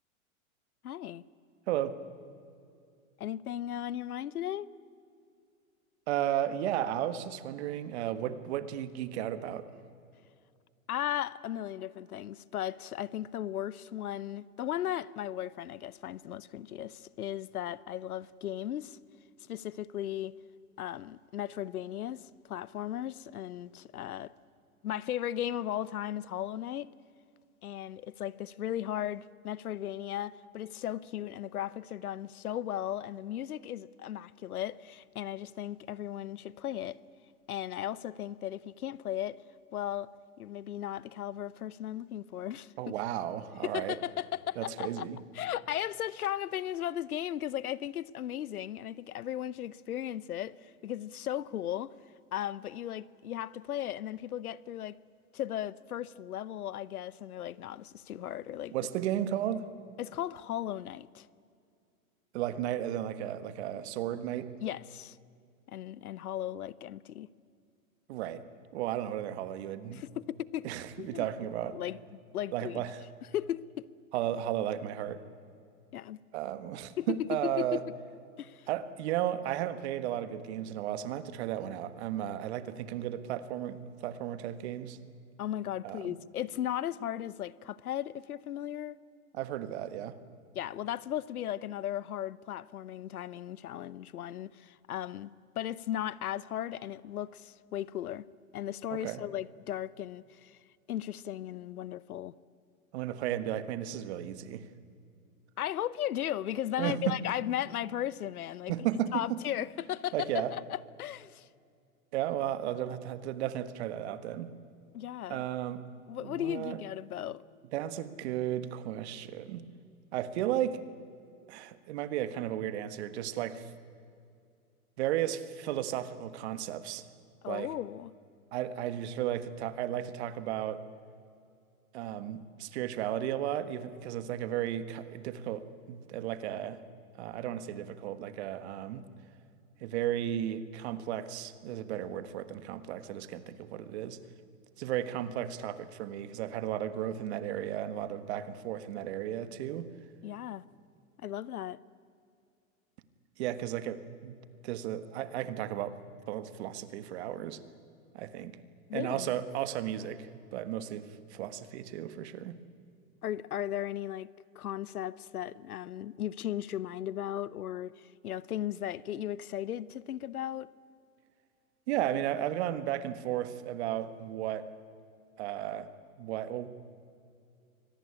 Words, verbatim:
Hi. Hello. Anything on your mind today? Uh, yeah, I was just wondering, uh, what what do you geek out about? Ah, a million different things, but I think the worst one, the one that my boyfriend, I guess, finds the most cringiest is that I love games, specifically um, Metroidvanias, platformers, and uh, my favorite game of all time is Hollow Knight. And it's like this really hard Metroidvania, but it's so cute and the graphics are done so well and the music is immaculate. And I just think everyone should play it. And I also think that if you can't play it, well, you're maybe not the caliber of person I'm looking for. Oh, wow. All right. That's crazy. I have such strong opinions about this game because like I think it's amazing and I think everyone should experience it because it's so cool. Um, but you like you have to play it and then people get through like to the first level, I guess, and they're like, "Nah, this is too hard," or like, What's "This the is." game called? It's called Hollow Knight. Like knight as in like a like a sword knight? Yes, and and hollow like empty, Right. Well, I don't know what other hollow you would be talking about. like like Like, like bleach. hollow hollow like my heart. Yeah. Um, uh, I, you know, I haven't played a lot of good games in a while, so I might have to try that one out. I'm uh, I like to think I'm good at platformer platformer type games. Oh my God, Um, please. It's not as hard as like Cuphead, if you're familiar. I've heard of that, yeah. Yeah, well, that's supposed to be like another hard platforming timing challenge one. Um, but it's not as hard and it looks way cooler. And the story is so Okay. like dark and interesting and wonderful. I'm gonna play it and be like, man, this is really easy. I hope you do, because then I'd be like, I've met my person, man. Like he's top tier. Like, yeah. Yeah, well, I'll definitely have to, definitely have to try that out then. Yeah. Um, What what do you geek out what? about? That's a good question. I feel like it might be a kind of a weird answer, just like various philosophical concepts. Like, Oh. I, I just really like to talk, I like to talk about um, spirituality a lot, even because it's like a very co- difficult, like a, uh, I don't want to say difficult, like a, um, a very complex, there's a better word for it than complex. I just can't think of what it is. It's a very complex topic for me because I've had a lot of growth in that area and a lot of back and forth in that area too. Yeah. I love that. Yeah, because like it, there's a, I, I can talk about philosophy for hours, I think. And Really? also also music, but mostly philosophy too, for sure. Are are there any like concepts that um, you've changed your mind about, or you know, things that get you excited to think about? Yeah, I mean, I, I've gone back and forth about what, uh, what, well,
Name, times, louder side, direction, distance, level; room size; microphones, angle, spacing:
voice 1, 0.8-1.2 3.2-4.7 10.9-19.0 19.5-20.4 20.8-24.3 24.8-26.9 27.6-37.0 37.5-39.4 39.7-40.1 40.4-42.9 43.6-45.1 45.3-51.9 52.3-55.0 55.3-58.7 60.0-61.3 64.6-65.2 65.7-67.3 69.9-70.7 71.0-71.3 71.7-72.0 72.3-72.8 73.3-73.9 75.9-76.2 77.0-77.8 78.4-78.7 85.4-89.0 90.5-95.3 95.6-98.3 98.5-100.6 100.9-102.3 105.6-108.7 109.1-111.5 114.9-115.5 116.1-117.4 127.4-128.1 150.2-150.6 151.2-151.8 158.9-159.4 163.2-164.3 164.5-170.7, left 11 dB, 90° left, 0.9 m, -36 dB
voice 2, 1.7-2.0 6.1-9.7 42.8-44.0 44.6-45.2 58.7-59.7 62.3-64.5 68.1-68.4 68.7-70.0 70.6-71.8 72.5-73.0 74.1-75.2 76.3-77.8 78.7-85.0 85.8-86.2 89.3-90.2 98.9-99.2 102.9-104.7 106.8-107.2 108.7-109.4 110.1-110.5 112.1-114.5 115.3-115.8 116.2-116.8 117.7-119.7 120.1-120.8 121.5-123.7 125.0-127.1 127.5-127.7 128.5-130.8 131.9-136.8 137.2-139.0 139.8-144.2 144.8-149.9 153.4-154.4 154.6-156.0 156.3-157.6 158.1-158.6 158.9-162.6 171.9-174.7 175.4-175.9 176.2-176.7, right 11 dB, 50° right, 1.5 m, -34 dB
24.5 x 18.5 x 9.8 m
hypercardioid pair, 145°, 43 cm